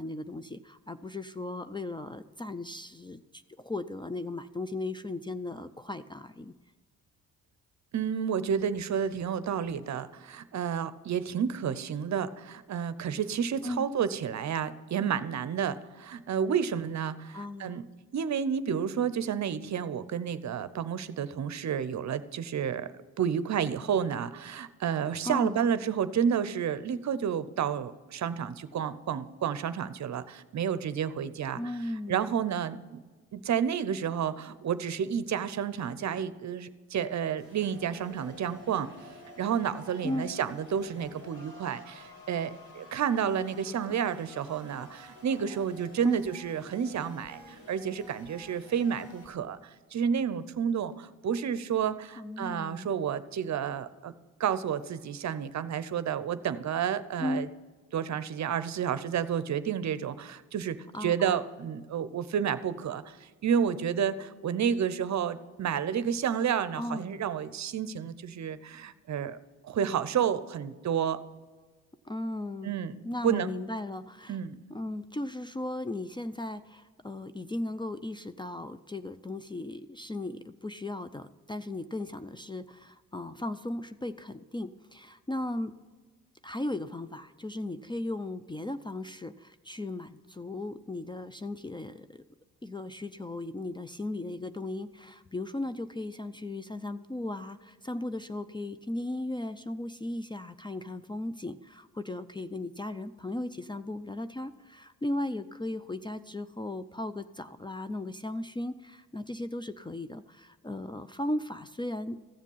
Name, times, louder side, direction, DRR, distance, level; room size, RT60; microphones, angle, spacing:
voice 1, 0.0-6.5 13.6-13.8 17.3-17.8 25.2-25.6 31.5-32.2 40.0-40.3 43.9-44.0 46.0-46.2 52.2-52.9 57.2-57.5 60.9-61.4 66.7-67.0 72.0-72.7 73.0-74.4 74.7-85.7 86.4-92.2 92.6-112.2, left 1 dB, 15° left, 12 dB, 0.4 m, -36 dB
voice 2, 7.9-17.8 18.1-22.9 23.2-31.6 32.1-33.0 33.3-38.9 39.4-49.6 49.9-54.1 54.4-57.5 57.9-60.8 61.0-69.4 69.6-71.2 72.6-73.0 73.2-73.5 74.3-74.6, right 8 dB, 50° right, 14 dB, 0.7 m, -30 dB
sound 1, 37.4-49.3, left 1 dB, 75° left, 4.2 m, -50 dB
14.0 x 7.3 x 5.6 m, 1.4 s
supercardioid pair, 60°, 36 cm